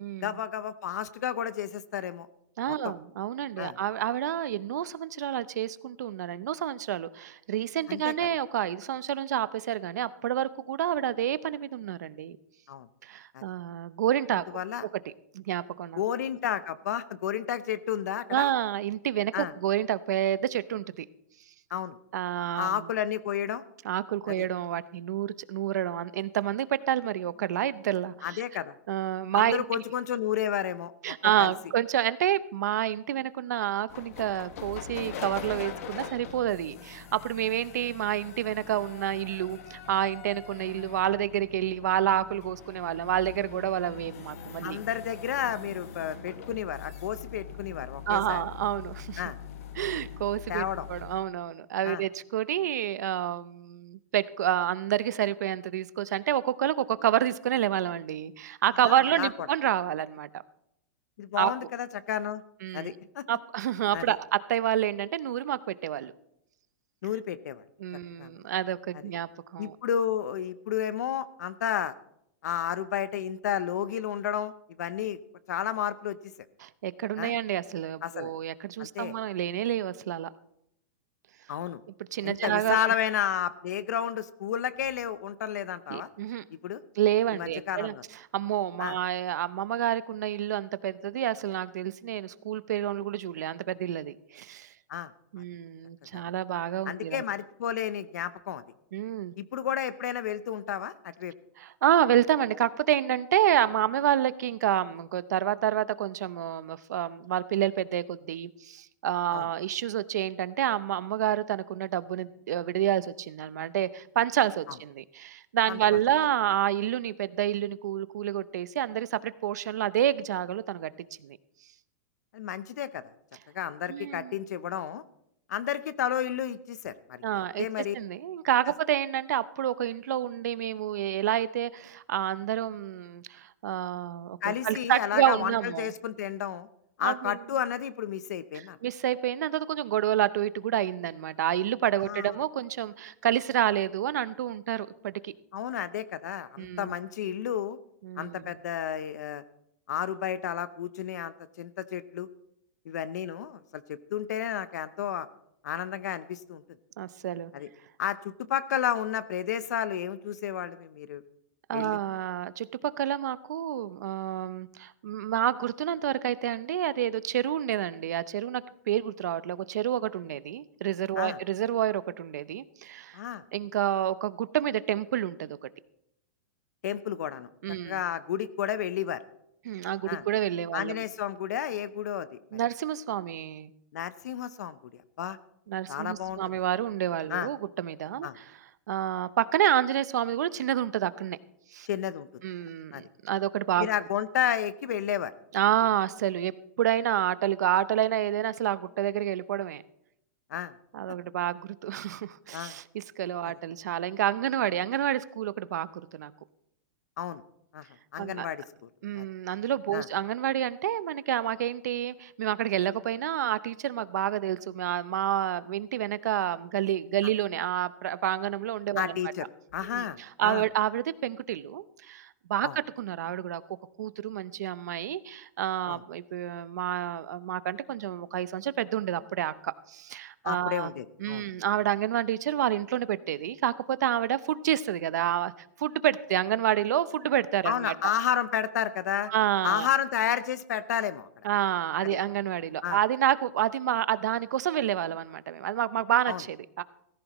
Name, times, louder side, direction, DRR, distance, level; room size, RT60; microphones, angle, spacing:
voice 1, 0.2-2.3 2.7-2.9 3.6-3.8 7.9-8.1 12.7-12.9 13.3-13.4 14.5-14.9 16.0-18.5 19.3-19.5 21.7-22.0 22.6-23.6 24.3-24.5 28.2-28.8 29.3-31.5 44.6-48.4 49.2-49.4 50.5-50.9 51.8-52.0 58.8-59.3 61.2-62.4 62.7-63.2 63.9-64.1 67.0-67.6 68.2-68.3 69.6-71.9 72.4-74.5 74.8-75.2 75.5-76.2 77.2-77.3 78.0-78.3 78.8-79.1 81.5-81.8 82.2-86.1 86.6-86.8 87.3-88.0 88.8-89.0 94.9-95.1 96.1-96.2 96.9-98.6 99.4-101.3 109.3-109.5 115.7-116.0 122.3-123.0 123.5-125.0 125.5-127.3 127.6-128.0 134.4-136.7 137.0-138.8 142.1-142.3 145.5-147.8 148.2-149.4 149.9-152.3 152.9-155.3 155.6-156.6 157.5-157.7 158.0-161.2 161.7-162.0 171.2-171.4 173.1-173.4 176.8-177.5 177.8-179.2 180.0-180.2 180.7-182.4 183.9-184.8 185.2-185.4 185.9-186.4 187.3-187.5 188.2-188.4 191.9-192.3 192.9-193.1 193.8-195.3 200.5-200.7 202.5-202.8 207.2-207.4 207.7-207.9 208.1-208.9 209.2-209.3 209.9-210.1 219.0-219.5 219.7-220.6 222.6-222.8 225.9-226.0 230.4-231.5 237.6-239.3 239.6-241.3 242.0-242.2 242.8-243.0 246.3-246.4, left 10 dB, 75° left, 16 dB, 0.7 m, -31 dB
voice 2, 2.6-12.4 13.0-14.4 15.3-16.0 18.3-21.1 22.1-22.9 23.8-28.4 28.9-29.6 31.0-44.8 48.1-49.2 49.8-60.3 61.4-61.5 62.6-62.9 63.3-66.1 67.8-69.7 76.6-80.3 82.1-82.8 85.9-86.4 87.0-87.9 88.3-94.7 95.3-97.2 98.9-99.3 101.6-120.9 121.2-121.4 123.9-124.4 127.2-135.9 137.0-137.4 138.8-145.3 146.6-146.9 148.0-148.5 157.0-157.5 161.7-173.2 173.5-175.6 177.6-178.0 179.6-181.0 182.5-183.7 185.7-188.5 188.9-191.4 191.7-191.9 192.4-193.9 195.5-196.5 196.8-199.8 200.9-206.3 208.2-208.5 209.0-219.2 219.9-220.0 220.4-222.7 223.0-230.9 231.2-235.5 235.8-238.1 239.3-239.9 241.4-246.8, right 11 dB, 75° right, 16 dB, 0.6 m, -28 dB
sound 1, 33.9-51.2, left 7 dB, 55° left, 1.1 m, -43 dB
17.5 x 15.0 x 3.1 m, 0.77 s
supercardioid pair, 170°, 9 cm